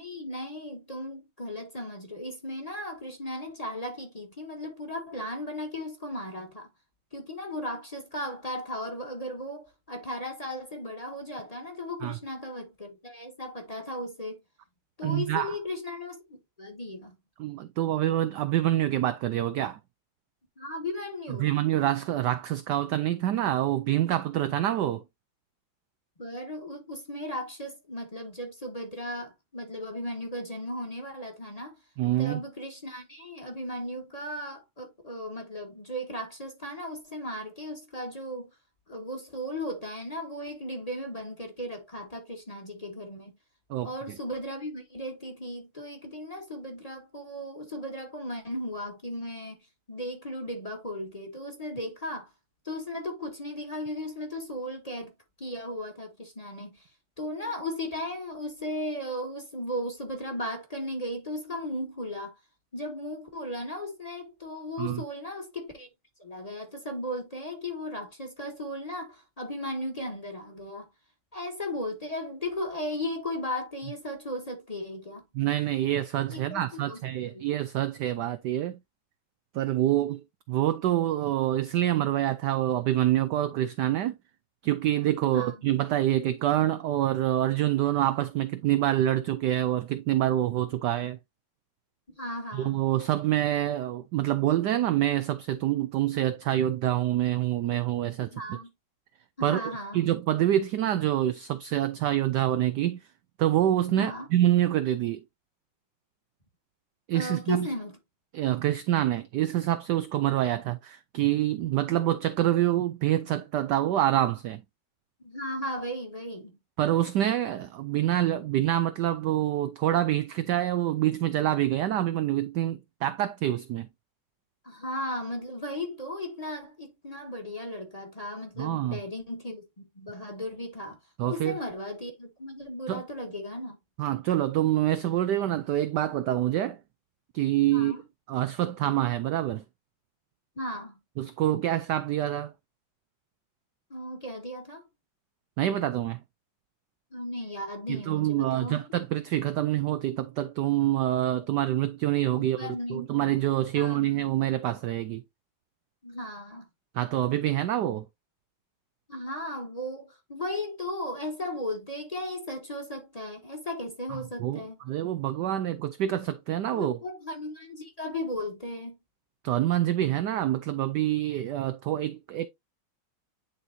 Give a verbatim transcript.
नहीं नहीं, तुम गलत समझ रहे हो। इसमें ना कृष्णा ने चालाकी की थी, मतलब पूरा प्लान बना के उसको मारा था। क्योंकि ना वो राक्षस का अवतार था, और वो, अगर वो अठारह साल से बड़ा हो जाता ना तो वो हाँ। कृष्णा का वध करता, ऐसा पता था उसे। तो ना, इसीलिए कृष्णा ने उसको बदला दिया। तो अभिमन्यु अभिमन्यु की बात कर रहे हो क्या? हाँ, अभिमन्यु। अभिमन्यु राक्ष- राक्षस का अवतार नहीं था ना, वो भीम का पुत्र था ना वो। पर उ, उसमें राक्षस, मतलब जब सुभद्रा, मतलब अभिमन्यु का जन्म होने वाला था ना, हम्म। तब कृष्णा ने अभिमन्यु का अ, अ, मतलब जो एक राक्षस था ना उससे मार के उसका जो अ, वो सोल होता है ना, वो एक डिब्बे में बंद करके रखा था कृष्णा जी के घर में। और ओके। सुभद्रा भी वहीं रहती थी। तो एक दिन ना सुभद्रा को सुभद्रा को मन हुआ कि मैं देख लूं डिब्बा खोल के, तो उसने देखा। तो उसमें तो कुछ नहीं दिखा, क्योंकि उसमें तो सोल कैद किया हुआ था कृष्णा ने। तो ना उसी टाइम उसे उस वो सुभद्रा बात करने गई तो उसका मुंह खुला। जब मुंह खोला ना उसने, तो वो हम्म। सोल ना उसके पेट में चला गया। तो सब बोलते हैं कि वो राक्षस का सोल ना अभिमन्यु के अंदर आ गया, ऐसा बोलते हैं। अब देखो, ए, ये कोई बात है, ये सच हो सकती है क्या? नहीं नहीं, ये सच ये है ना, कैसे हो सच है। सकता है? ये सच है बात ये। पर वो वो तो इसलिए मरवाया था वो अभिमन्यु को कृष्णा ने, क्योंकि देखो हाँ तुम्हें पता ही है कि कर्ण और अर्जुन दोनों आपस में कितनी बार लड़ चुके हैं और कितनी बार वो हो चुका है। हाँ हाँ वो सब में मतलब बोलते हैं ना, मैं सबसे तुम तुमसे अच्छा योद्धा हूँ, मैं हूँ मैं हूँ, ऐसा सब हाँ कुछ। पर हाँ उसकी हाँ जो पदवी थी ना, जो सबसे अच्छा योद्धा होने की, तो वो उसने हाँ। अभिमन्यु को दे दी। अ, इस हिसाब किसने मतलब? से अ, कृष्णा ने इस हिसाब से उसको मरवाया था कि मतलब वो चक्रव्यूह भेज सकता था वो आराम से। हाँ हाँ, वही वही। पर उसने बिना बिना मतलब वो थोड़ा भी हिचकिचाया, वो बीच में चला भी गया ना अभिमन्यु, इतनी ताकत थी उसमें। हाँ, मतलब वही तो, इतना इतना बढ़िया लड़का था, मतलब हाँ। डेयरिंग थी उसमें, बहादुर भी था। तो उसे फिर मरवा दिया तो मतलब तो बुरा तो लगेगा ना। हाँ चलो, तुम ऐसे बोल रही हो ना, तो एक बात बताओ मुझे कि हाँ अश्वत्थामा है बराबर, हाँ। उसको क्या श्राप दिया था? अ, क्या दिया था? नहीं पता तुम्हें? अ, नहीं, याद कि नहीं है, मुझे तुम अ, बताओ। जब तक पृथ्वी खत्म नहीं होती तब तक तुम अ, तुम्हारी मृत्यु नहीं होगी, और स्वर्ग तो नहीं। तुम्हारी जो शिवमणि है हाँ वो मेरे पास रहेगी। हाँ हाँ, तो अभी भी है ना वो। हाँ, वो वही तो, ऐसा बोलते हैं क्या? ये सच हो सकता है? ऐसा कैसे हाँ, हो वो, सकता है? अरे वो भगवान है, कुछ भी कर सकते हैं ना वो। और हनुमान जी का भी बोलते हैं। तो हनुमान जी भी है ना, मतलब अभी अ, तो एक एक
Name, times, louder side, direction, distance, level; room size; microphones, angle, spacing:
voice 1, 0.0-6.7 7.1-14.4 15.0-17.2 20.6-21.6 26.2-31.8 32.2-38.5 38.9-43.3 43.8-49.6 49.9-52.3 52.6-56.9 57.2-62.4 62.7-65.9 66.2-70.9 71.3-75.2 76.3-77.4 85.2-85.6 92.2-92.8 98.2-98.7 99.4-100.0 103.9-104.3 107.1-107.9 115.2-116.6 124.6-131.0 131.3-133.8 137.7-138.0 140.5-140.9 143.9-144.8 147.1-148.9 152.3-153.2 153.7-154.3 156.0-156.7 159.1-164.8 166.7-169.0, left 1 dB, 20° left, 1.3 m, -36 dB
voice 2, 15.0-15.5 17.4-19.8 21.4-25.0 32.0-32.4 43.7-43.9 64.8-65.0 75.3-78.8 79.5-84.2 84.6-91.2 92.5-98.6 99.4-103.0 103.4-105.2 107.1-107.7 108.3-114.6 116.8-123.9 128.6-129.0 131.2-131.6 132.9-133.0 134.0-136.8 137.3-137.9 138.3-139.6 141.2-142.5 145.6-146.2 147.9-155.2 156.9-158.1 164.1-167.0 169.4-172.5, right 13 dB, 80° right, 0.9 m, -26 dB
9.9 x 3.9 x 2.7 m
omnidirectional pair, 2.3 m